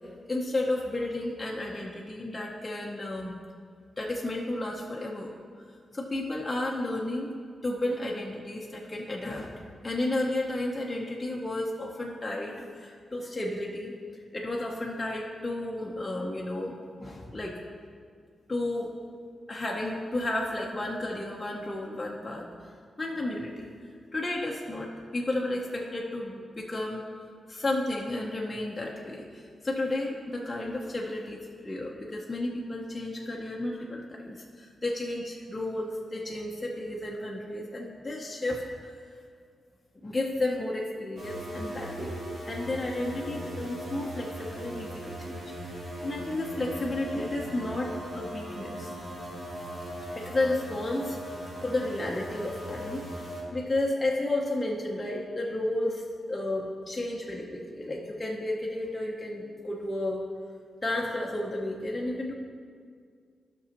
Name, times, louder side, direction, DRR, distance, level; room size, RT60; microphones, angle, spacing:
voice 1, 0.3-3.3 4.0-5.3 5.9-7.3 7.6-9.5 9.8-13.9 14.3-16.7 17.0-17.6 18.5-18.9 19.5-23.7 24.1-27.0 27.5-39.0 40.0-42.2 42.5-48.9 50.1-53.2 53.5-60.2 60.8-62.3, left 1 dB, 15° left, -3 dB, 0.6 m, -32 dB
sound 1, 41.2-53.4, right 1 dB, 55° right, 2.4 m, -39 dB
13.5 x 6.0 x 2.9 m, 2.1 s
wide cardioid pair, 150°, 0 cm